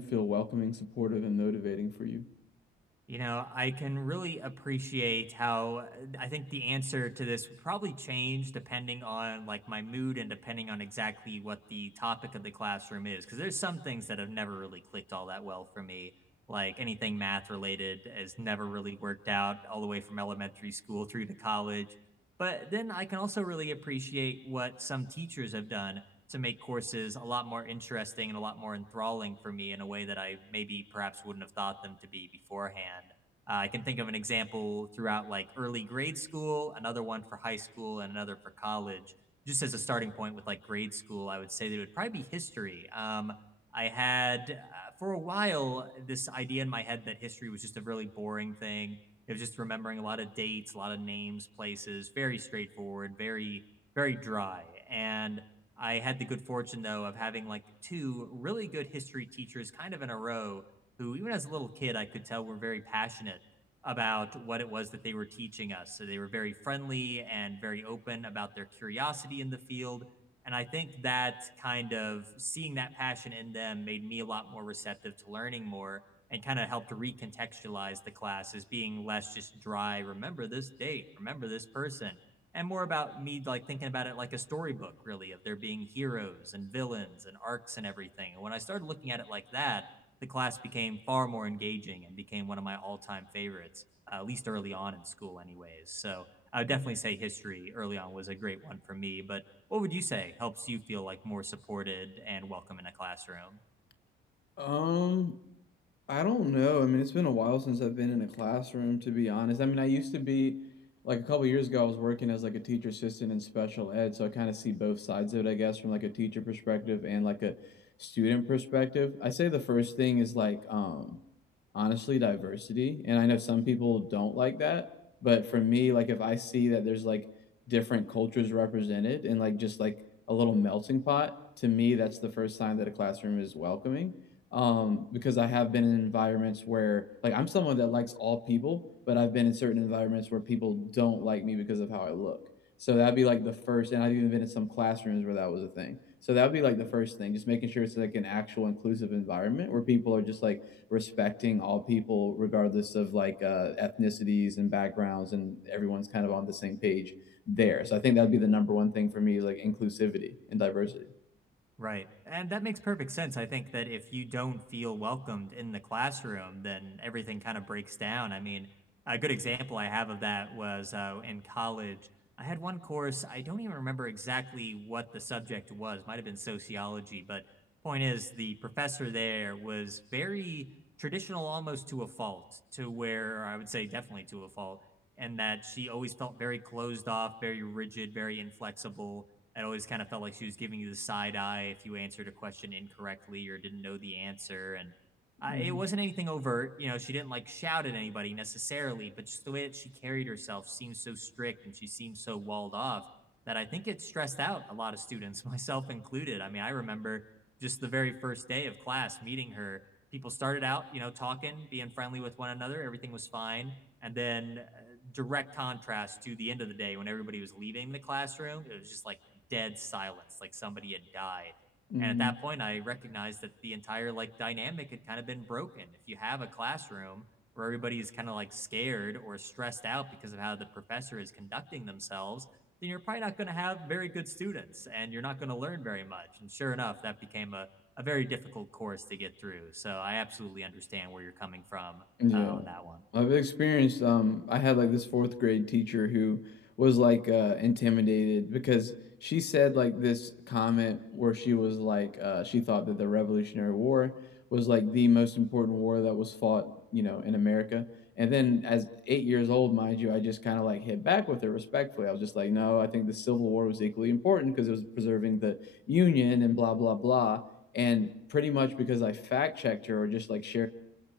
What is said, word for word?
feel welcoming, supportive, and motivating for you? You know, I can really appreciate how uh, I think the answer to this would probably change depending on like my mood and depending on exactly what the topic of the classroom is. Because there's some things that have never really clicked all that well for me. Like anything math related has never really worked out all the way from elementary school through to college. But then I can also really appreciate what some teachers have done to make courses a lot more interesting and a lot more enthralling for me in a way that I maybe perhaps wouldn't have thought them to be beforehand. Uh, I can think of an example throughout like early grade school, another one for high school, and another for college. Just as a starting point with like grade school, I would say that it would probably be history. Um, I had uh, for a while this idea in my head that history was just a really boring thing. It was just remembering a lot of dates, a lot of names, places, very straightforward, very, very dry. And I had the good fortune though of having like two really good history teachers kind of in a row who even as a little kid I could tell were very passionate about what it was that they were teaching us. So they were very friendly and very open about their curiosity in the field. And I think that kind of seeing that passion in them made me a lot more receptive to learning more and kind of helped to recontextualize the class as being less just dry, remember this date, remember this person, and more about me like thinking about it like a storybook, really, of there being heroes and villains and arcs and everything. And when I started looking at it like that, the class became far more engaging and became one of my all-time favorites, uh, at least early on in school, anyways. So I would definitely say history early on was a great one for me. But what would you say helps you feel like more supported and welcome in a classroom? Um, I don't know. I mean, it's been a while since I've been in a classroom, to be honest. I mean, I used to be like a couple years ago, I was working as like a teacher assistant in special ed, so I kind of see both sides of it, I guess, from like a teacher perspective and like a student perspective. I say the first thing is like um honestly diversity, and I know some people don't like that, but for me, like if I see that there's like different cultures represented and like just like a little melting pot, to me that's the first sign that a classroom is welcoming. Um, because I have been in environments where like I'm someone that likes all people, but I've been in certain environments where people don't like me because of how I look. So that'd be like the first, and I've even been in some classrooms where that was a thing. So that'd be like the first thing, just making sure it's like an actual inclusive environment where people are just like respecting all people regardless of like uh, ethnicities and backgrounds, and everyone's kind of on the same page there. So I think that'd be the number one thing for me is like inclusivity and diversity. Right. And that makes perfect sense. I think that if you don't feel welcomed in the classroom, then everything kind of breaks down. I mean, a good example I have of that was uh, in college. I had one course, I don't even remember exactly what the subject was, might have been sociology, but point is, the professor there was very traditional almost to a fault, to where I would say definitely to a fault, and that she always felt very closed off, very rigid, very inflexible. It always kind of felt like she was giving you the side eye if you answered a question incorrectly or didn't know the answer. And uh, it Mhm. wasn't anything overt. You know, she didn't like shout at anybody necessarily, but just the way that she carried herself seemed so strict and she seemed so walled off that I think it stressed out a lot of students, myself included. I mean, I remember just the very first day of class meeting her. People started out, you know, talking, being friendly with one another. Everything was fine. And then, uh, direct contrast to the end of the day when everybody was leaving the classroom, it was just like dead silence, like somebody had died. And at that Mhm. point, I recognized that the entire like dynamic had kind of been broken. If you have a classroom where everybody is kind of like scared or stressed out because of how the professor is conducting themselves, then you're probably not going to have very good students and you're not going to learn very much. And sure enough, that became a, a very difficult course to get through. So I absolutely understand where you're coming from uh, Yeah. on that one. I've experienced um I had like this fourth grade teacher who was like uh intimidated because she said like this comment where she was like uh she thought that the Revolutionary War was like the most important war that was fought, you know, in America. And then as eight years old, mind you, I just kind of like hit back with her respectfully. I was just like, no, I think the Civil War was equally important because it was preserving the Union and blah blah blah. And pretty much because I fact checked her or just like shared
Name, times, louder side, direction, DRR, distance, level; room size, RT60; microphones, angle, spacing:
voice 1, 0.0-2.2 104.6-105.3 106.1-110.5 111.0-117.6 118.0-121.2 121.7-124.8 125.2-127.2 127.7-129.9 130.3-131.3 131.6-134.1 134.5-138.8 139.1-142.4 142.8-146.0 146.3-150.6 150.9-157.1 157.5-161.1 195.5-195.8 221.9-222.3 242.2-242.6 243.1-246.4 246.8-248.9 249.2-254.1 254.5-257.8 258.2-265.5 265.9-267.4 267.7-270.7, left 6 dB, 55° left, 10 dB, 1.5 m, -29 dB
voice 2, 3.1-16.1 16.5-21.9 22.4-26.0 26.3-33.0 33.5-39.1 39.5-43.3 43.7-49.0 49.3-53.6 54.0-55.4 55.8-60.6 61.0-63.4 63.8-70.1 70.4-76.0 76.3-82.2 82.5-89.8 90.2-96.3 96.5-99.4 99.7-103.6 161.8-168.7 169.1-172.0 172.4-177.4 177.8-184.8 185.2-189.2 189.5-194.9 195.4-203.0 203.5-207.2 207.6-209.8 210.1-219.2 219.5-221.5 222.0-227.2 227.6-232.5 232.8-237.7 238.0-242.0 242.3-243.0, right 2 dB, 10° right, 8 dB, 1.8 m, -37 dB
29.5 x 26.5 x 4.7 m, 0.79 s
cardioid pair, 90°, 20 cm